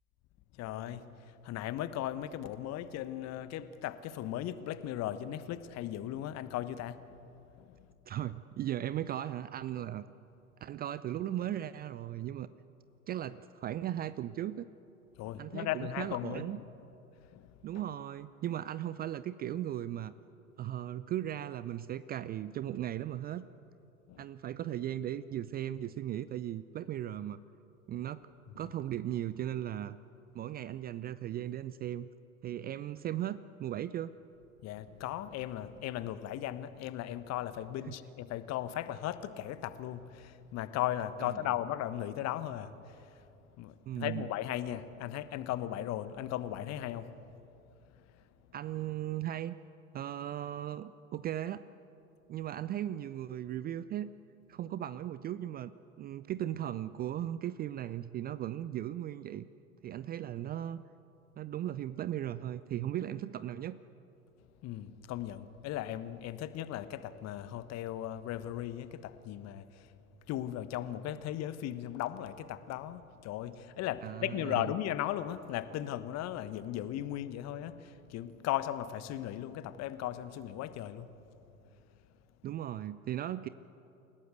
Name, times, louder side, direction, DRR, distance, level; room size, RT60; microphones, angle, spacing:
voice 1, 0.6-7.1 7.6-7.8 15.2-16.5 17.3-17.5 24.1-24.2 34.6-43.2 43.6-47.1 48.1-48.2 64.6-69.9 70.3-81.1, left 12 dB, 40° left, 14 dB, 1.3 m, -37 dB
voice 2, 8.1-10.0 10.6-12.5 13.1-14.7 15.4-16.6 17.6-20.1 20.6-23.5 24.2-27.4 27.9-28.2 28.6-30.0 30.3-32.1 32.4-34.1 37.9-38.0 41.2-41.4 43.9-44.3 48.5-49.6 49.9-51.6 52.3-54.1 54.5-55.7 56.0-59.5 59.8-60.8 61.4-63.8 74.0-74.7 82.4-83.5, right 12 dB, 25° right, 15 dB, 0.5 m, -37 dB
28.5 x 17.5 x 8.2 m, 2.9 s
figure-of-eight pair, 80°, 42 cm